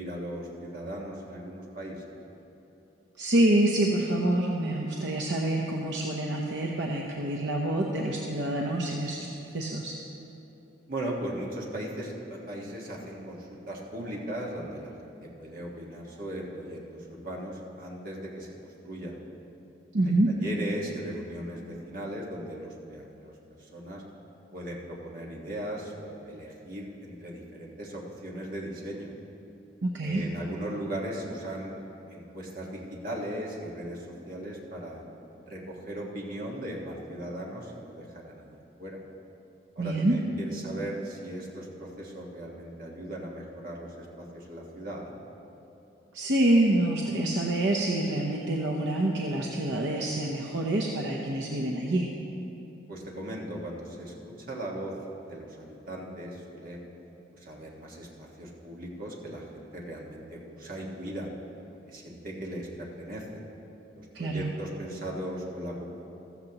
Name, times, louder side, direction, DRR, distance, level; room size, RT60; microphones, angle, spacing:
voice 1, 0.0-2.1 10.9-18.5 18.8-19.1 20.0-23.3 23.6-24.0 24.5-29.1 30.0-31.7 32.1-35.0 35.5-39.0 39.7-45.1 52.9-55.0 55.3-56.8 57.3-61.3 61.9-63.4 63.9-65.8, right 1 dB, 45° right, -3 dB, 1.6 m, -38 dB
voice 2, 3.2-9.3 9.5-9.9 19.9-20.3 29.8-30.2 39.8-40.2 46.1-52.1 64.1-64.5, right 1 dB, 65° right, -1 dB, 0.8 m, -26 dB
14.0 x 14.0 x 3.0 m, 2.9 s
head